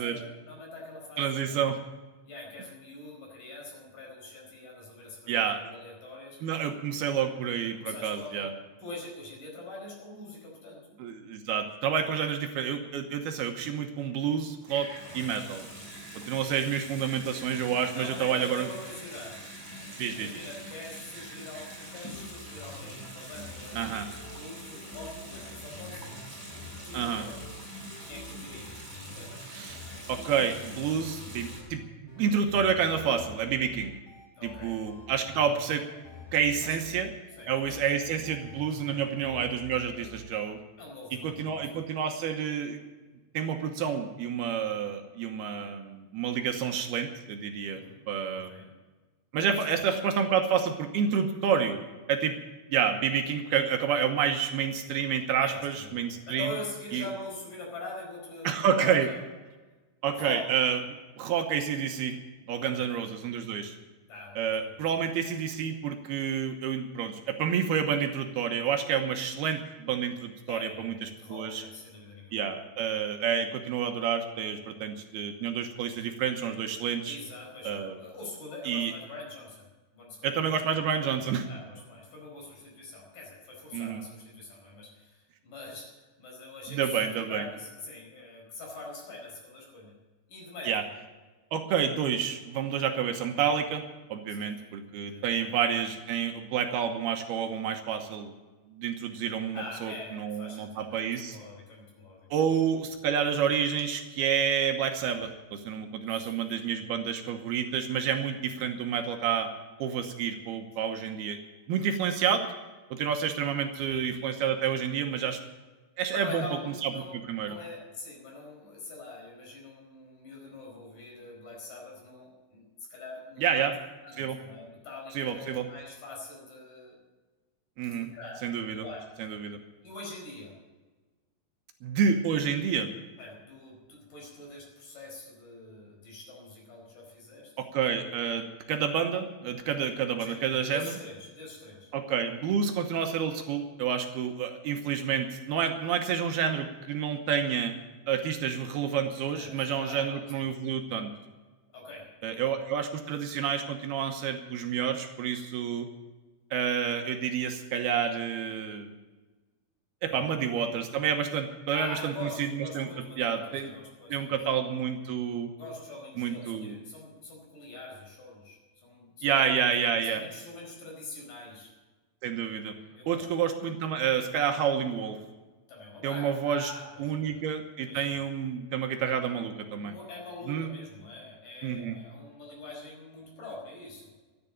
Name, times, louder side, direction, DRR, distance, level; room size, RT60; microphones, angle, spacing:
voice 1, 0.0-1.6 2.2-6.4 7.8-8.5 8.8-11.0 15.1-15.4 15.7-15.8 16.3-16.6 17.9-19.4 20.1-27.5 28.0-29.4 34.3-34.7 36.6-36.8 37.4-37.8 38.9-39.1 40.8-41.7 47.6-48.0 48.3-48.7 49.6-49.7 55.4-59.2 60.1-60.4 62.5-63.0 64.1-64.5 64.8-64.9 70.5-72.4 77.1-79.7 79.9-80.8 81.1-89.9 90.3-90.9 94.3-94.5 94.9-95.5 99.5-102.3 106.1-106.2 113.9-114.1 116.1-123.7 124.0-127.0 127.9-129.0 129.8-130.6 133.2-137.5 140.2-140.4 140.7-141.9 149.4-150.5 151.7-152.5 160.0-160.4 161.7-164.3 165.6-169.6 169.8-171.7 172.9-173.3 175.7-177.4 177.9-178.2 179.8-184.1, left 2 dB, 50° left, -1 dB, 6.2 m, -44 dB
voice 2, 1.2-1.8 5.3-5.6 6.4-8.5 11.0-15.6 16.3-18.7 20.0-20.4 23.7-24.1 26.9-27.2 29.5-29.8 30.1-31.8 32.2-33.9 34.4-35.9 36.3-37.1 37.5-40.6 41.1-42.8 43.3-47.8 48.1-48.6 49.3-51.8 52.1-52.4 52.7-56.5 56.9-57.1 58.4-59.1 60.0-60.8 61.2-62.2 62.5-63.8 64.4-71.6 72.3-77.2 77.6-77.9 78.6-78.9 80.2-81.5 83.7-84.0 86.7-87.5 90.7-90.8 91.5-93.8 94.1-98.3 98.7-101.4 102.3-109.5 109.8-111.4 111.7-112.5 112.9-115.4 116.0-116.4 116.8-116.9 117.2-117.6 123.4-123.7 124.2-124.4 125.1-125.7 127.8-128.1 128.4-128.8 129.2-129.6 131.8-132.9 137.6-140.9 141.9-147.7 148.1-151.1 152.2-155.9 156.5-158.9 160.0-162.9 163.2-163.7 164.1-165.5 166.2-166.8 169.2-170.2 172.2-172.7 173.1-175.2 176.0-176.7 177.0-179.9 180.5-180.7 181.6-182.0, right 8 dB, 75° right, 5 dB, 2.9 m, -29 dB
Water tap faucet / Sink (filling or washing) / Bathtub (filling or washing), 14.6-31.6, right 1 dB, 25° right, 6.8 m, -44 dB
sound 1, 22.1-40.3, left 2 dB, 85° left, 5.0 m, -48 dB
14.0 x 10.5 x 8.4 m, 1.3 s
omnidirectional pair, 4.8 m